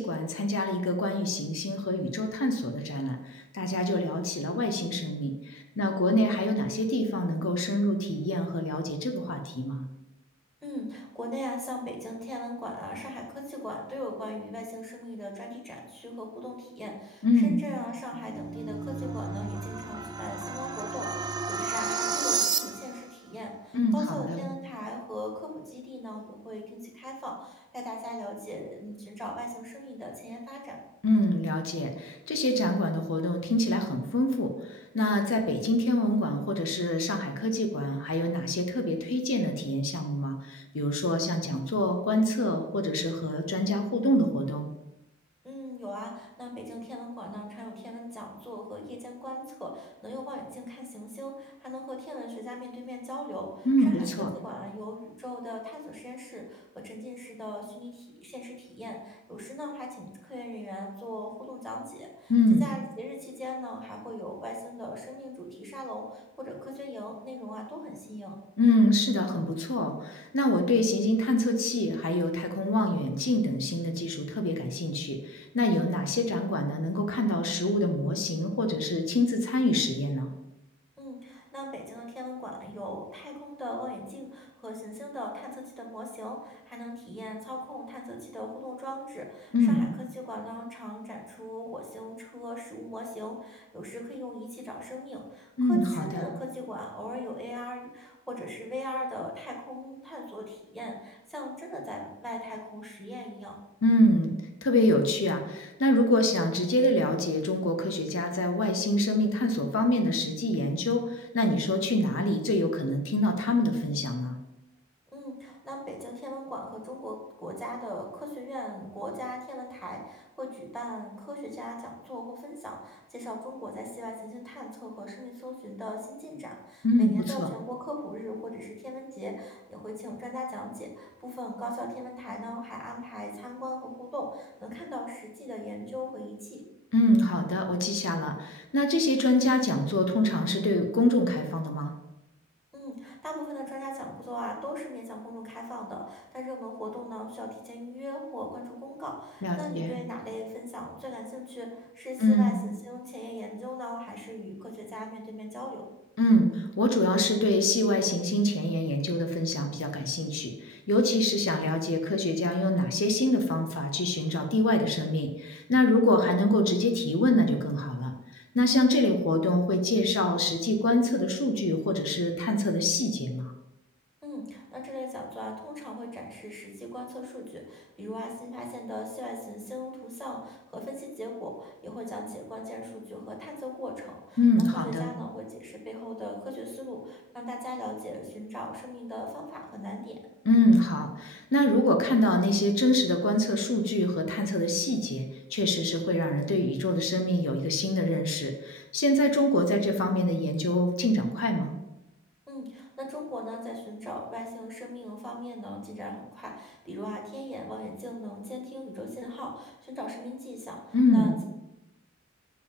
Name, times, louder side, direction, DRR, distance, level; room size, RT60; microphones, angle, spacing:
voice 1, 0.0-9.8 17.2-17.6 23.7-24.4 31.0-44.7 53.7-54.3 62.3-62.7 68.6-80.3 89.5-89.9 95.6-96.2 103.8-104.3 104.6-114.4 126.8-127.1 127.4-127.5 136.9-141.9 149.4-149.9 152.2-152.5 156.2-168.1 168.5-173.5 184.4-185.1 190.4-195.3 195.5-201.7 210.9-211.3, left 1 dB, 75° left, 5 dB, 0.8 m, -26 dB
voice 2, 10.6-30.8 45.4-62.3 62.6-68.4 81.0-103.5 115.1-136.6 142.7-155.9 174.2-190.2 202.5-211.5, left 1 dB, ahead, -3 dB, 1.6 m, -39 dB
sound 1, 17.9-23.1, right 5 dB, 20° right, 0.3 m, -32 dB
6.9 x 4.7 x 5.1 m, 0.93 s
head